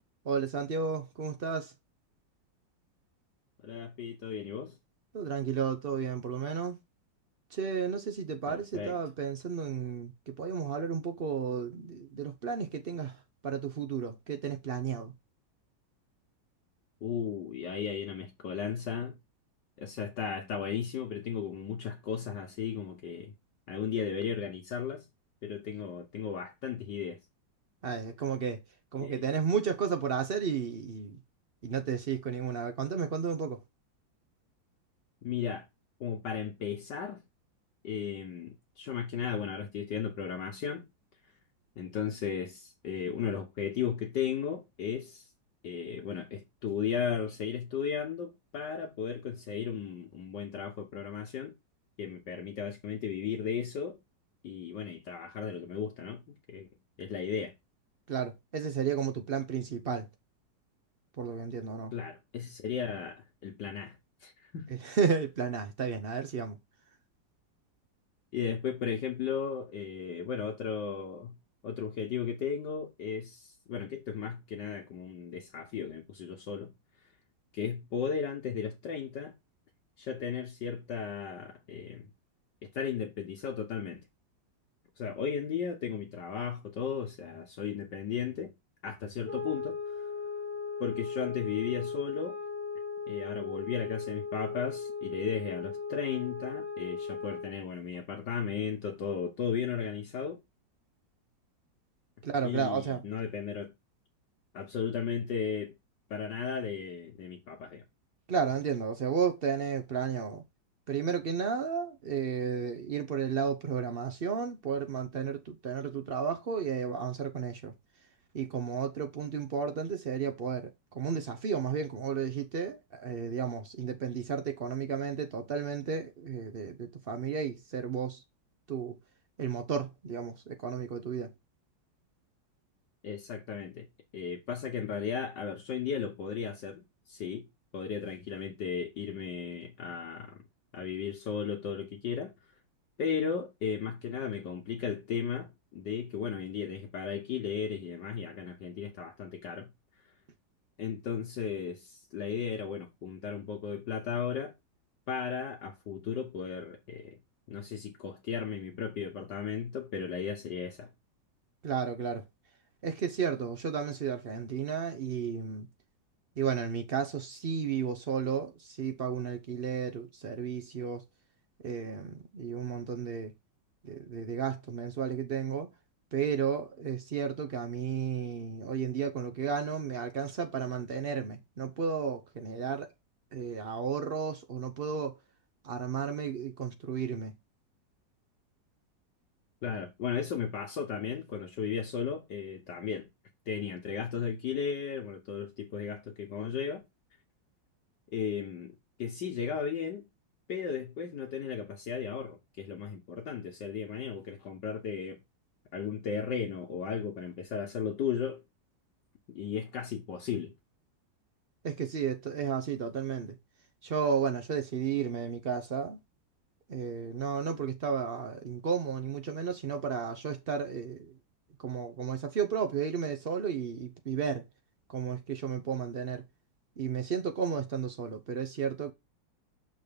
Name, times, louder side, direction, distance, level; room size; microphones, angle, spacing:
voice 1, 0.2-1.7 5.1-6.8 7.5-13.2 13.4-15.1 27.8-28.6 28.9-31.2 31.6-33.6 58.1-60.1 61.2-61.9 64.7-66.6 102.2-103.0 108.3-110.4 110.9-117.7 118.3-120.7 120.9-128.2 128.7-129.0 129.4-131.3 161.6-162.2 162.8-165.7 166.4-171.0 171.6-173.3 173.8-175.7 176.1-182.9 183.3-185.2 185.6-187.3 211.6-213.4 213.8-216.0 216.7-221.2 221.6-224.4 224.9-226.2 226.8-228.9, right 7 dB, 85° right, 0.5 m, -33 dB
voice 2, 3.6-4.7 8.5-9.0 17.0-19.2 19.8-23.3 23.7-25.0 25.4-27.2 29.0-29.2 35.2-35.7 36.0-37.2 37.8-40.9 41.8-45.3 45.6-51.5 52.0-54.0 54.4-56.7 57.0-57.5 61.9-64.7 68.3-71.4 71.6-76.7 77.5-79.3 80.0-82.1 82.6-84.0 85.0-88.5 88.8-89.8 90.8-92.4 93.1-100.4 102.4-103.7 104.5-105.7 106.1-107.8 133.0-133.9 134.1-137.4 137.7-140.4 140.7-142.3 143.0-149.7 150.8-154.5 155.1-157.2 157.5-160.9 189.6-193.1 193.5-196.8 198.1-198.7 199.0-200.0 200.5-205.2 205.7-208.4 209.3-210.5, left 7 dB, 65° left, 1.5 m, -35 dB
sound 1, 89.2-97.6, left 5 dB, 10° left, 0.6 m, -37 dB
6.3 x 3.8 x 5.0 m
omnidirectional pair, 2.1 m